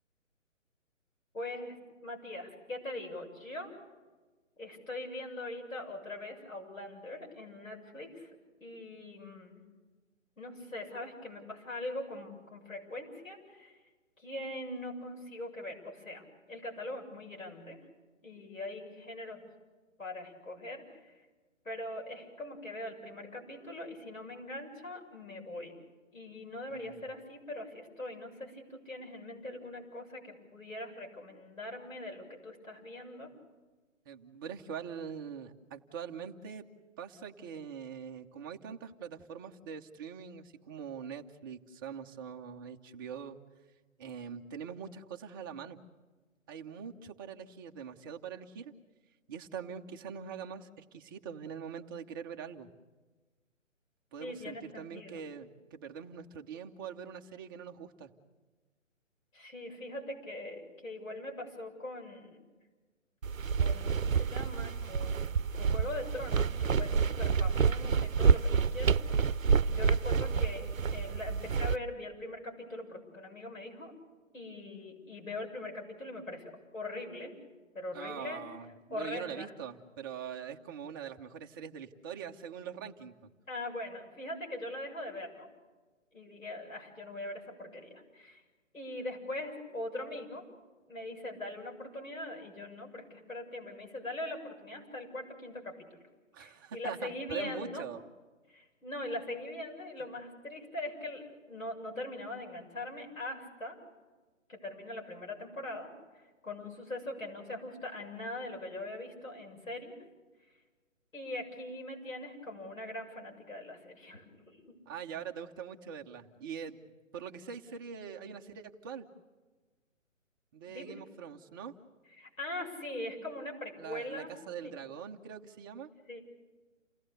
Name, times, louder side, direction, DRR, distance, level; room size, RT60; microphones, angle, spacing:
voice 1, 1.3-1.7 2.0-3.7 4.6-8.4 8.6-9.6 10.4-13.8 14.2-17.8 18.2-19.4 20.0-21.1 21.6-25.7 26.1-33.3 54.2-55.2 59.3-62.4 63.6-73.9 74.3-77.3 77.7-78.4 78.9-79.5 83.5-85.5 86.1-88.4 88.7-90.4 90.9-95.9 96.4-97.8 98.5-103.8 104.5-105.9 106.1-110.0 111.1-114.6 120.7-120.9 122.2-124.3 124.6-124.7 126.1-126.2, left 1 dB, 85° left, 0 dB, 7.5 m, -42 dB
voice 2, 26.7-27.0 34.0-36.6 37.0-43.4 44.0-45.8 46.5-48.7 49.3-52.7 54.1-58.1 77.9-83.3 96.3-98.0 114.9-116.8 117.1-119.1 120.5-121.7 123.8-125.9, right 7 dB, 15° right, 3 dB, 0.8 m, -43 dB
sound 1, 63.2-71.8, right 6 dB, 80° right, 0.7 m, -28 dB
29.0 x 17.0 x 6.7 m, 1.3 s
figure-of-eight pair, 140°, 39 cm